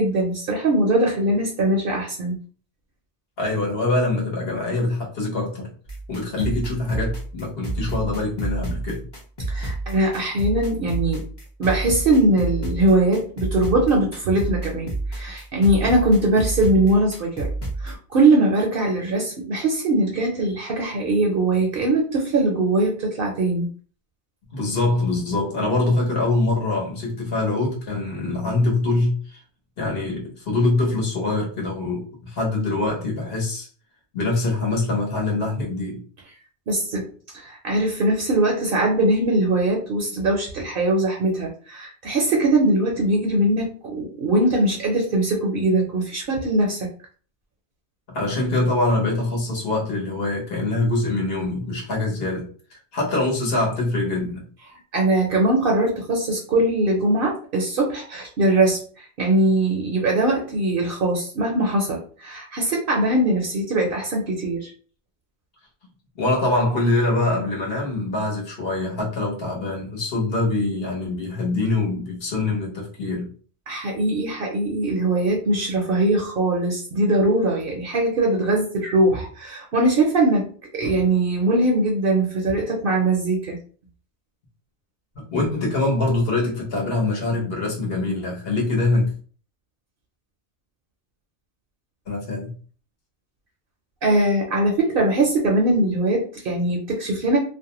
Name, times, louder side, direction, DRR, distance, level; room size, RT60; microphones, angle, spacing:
voice 1, 0.0-2.4 9.5-11.2 11.6-17.5 17.8-23.7 36.7-37.1 37.3-46.9 54.9-58.8 59.2-64.7 73.7-83.6 94.0-97.4, right 2 dB, 60° right, 0 dB, 0.7 m, -21 dB
voice 2, 3.4-5.7 6.1-9.0 24.5-29.4 29.8-33.7 34.1-36.0 48.1-52.5 52.9-54.4 66.1-73.3 85.2-89.1 92.1-92.5, left 2 dB, 65° left, -1 dB, 1.1 m, -24 dB
sound 1, 5.9-17.9, right 2 dB, 30° left, 0.6 m, -30 dB
2.5 x 2.1 x 2.8 m, 0.42 s
omnidirectional pair, 1.1 m